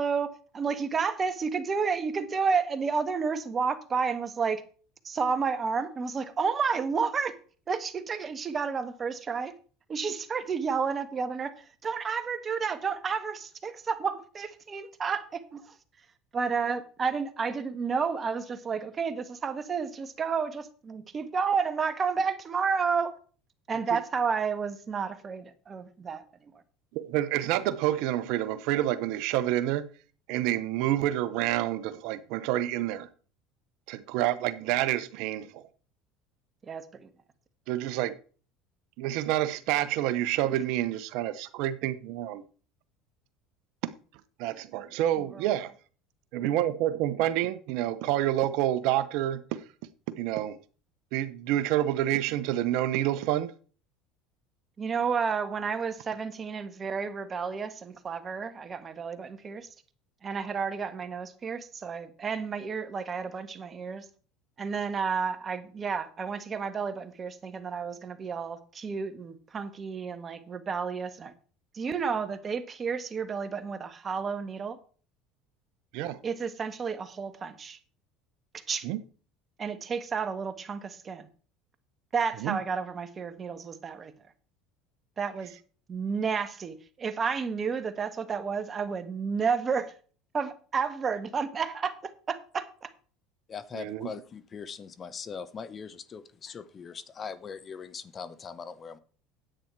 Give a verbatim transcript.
I'm like, you got this. You could do it. You could do it. And the other nurse walked by and was like, saw my arm and was like, oh my Lord. Then she took it and she got it on the first try. And she started yelling at the other nurse, don't ever do that. Don't ever stick someone fifteen times. But uh, I didn't I didn't know. I was just like, okay, this is how this is. Just go. Just keep going. I'm not coming back tomorrow. And that's how I was not afraid of that anymore. It's not the poking that I'm afraid of. I'm afraid of like when they shove it in there and they move it around, like when it's already in there, to grab. Like that is painful. Yeah, it's pretty nasty. They're just like, this is not a spatula you shove in me and just kind of scrape things around. That's the part. So yeah, if you want to start some funding, you know, call your local doctor. You know, do a charitable donation to the No Needles Fund. You know, uh, when I was seventeen and very rebellious and clever, I got my belly button pierced, and I had already gotten my nose pierced. So I and my ear, like I had a bunch in my ears. And then, uh, I, yeah, I went to get my belly button pierced thinking that I was going to be all cute and punky and like rebellious. And I, do you know that they pierce your belly button with a hollow needle? Yeah. It's essentially a hole punch. Mm-hmm. And it takes out a little chunk of skin. That's mm-hmm. how I got over my fear of needles, was that right there. That was nasty. If I knew that that's what that was, I would never have ever done that. Yeah, I've had quite a few piercings myself. My ears are still still pierced. I wear earrings from time to time. I don't wear them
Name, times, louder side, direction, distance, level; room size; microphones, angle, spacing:
voice 1, 0.0-4.6 5.0-7.4 7.7-9.5 9.9-11.5 11.8-15.8 16.3-23.1 23.7-26.2 36.6-37.1 45.2-45.5 54.8-59.7 60.2-64.1 64.6-71.3 71.7-74.8 76.2-77.8 78.5-78.9 79.6-81.3 82.1-84.1 85.2-85.5 85.9-90.0 90.3-92.9, right 5 dB, 30° right, 1.5 m, -31 dB
voice 2, 26.9-29.9 30.3-33.1 33.9-35.6 37.7-38.1 39.0-42.4 43.8-43.9 44.4-45.7 46.3-49.6 50.1-50.6 51.1-53.5 75.9-76.2 78.8-79.0 82.4-82.6 93.7-94.1, right 13 dB, 70° right, 0.8 m, -28 dB
voice 3, 93.5-99.0, left 5 dB, 35° left, 0.9 m, -41 dB
10.0 x 8.6 x 4.6 m
supercardioid pair, 90°, 0 cm